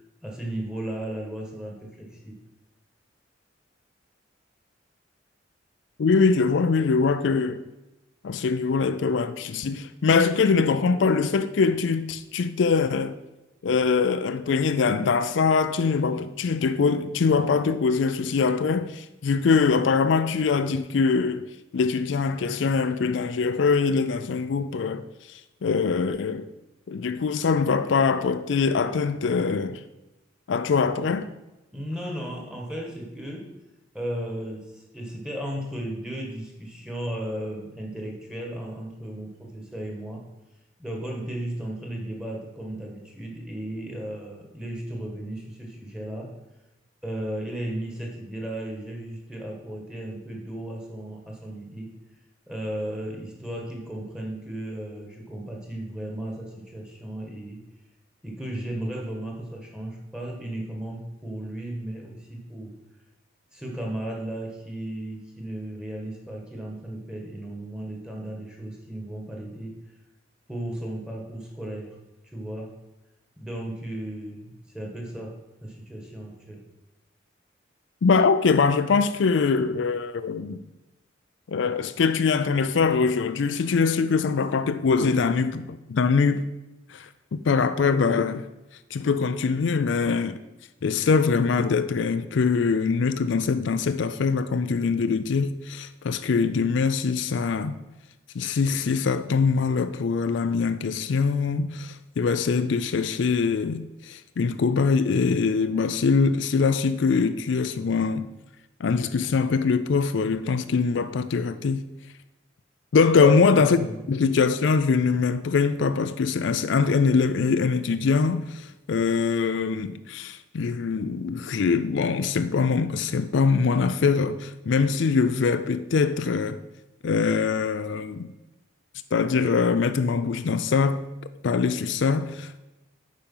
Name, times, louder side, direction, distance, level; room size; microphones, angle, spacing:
voice 1, 0.2-2.4 31.7-33.5 33.9-40.2 40.8-46.3 47.0-51.9 52.5-57.6 58.2-62.7 63.5-69.7 70.5-71.9 72.3-72.7 73.4-76.6 113.2-114.0, right 1 dB, 5° right, 1.6 m, -35 dB
voice 2, 6.0-7.6 8.2-13.1 13.6-21.5 21.7-26.5 26.9-29.8 30.5-31.3 78.0-80.6 81.5-86.5 86.9-88.4 88.9-90.4 90.8-97.8 98.3-108.3 108.8-111.8 112.9-126.6 127.0-128.3 129.1-131.0 131.4-132.6, left 5 dB, 70° left, 0.4 m, -23 dB
9.0 x 5.2 x 5.5 m
head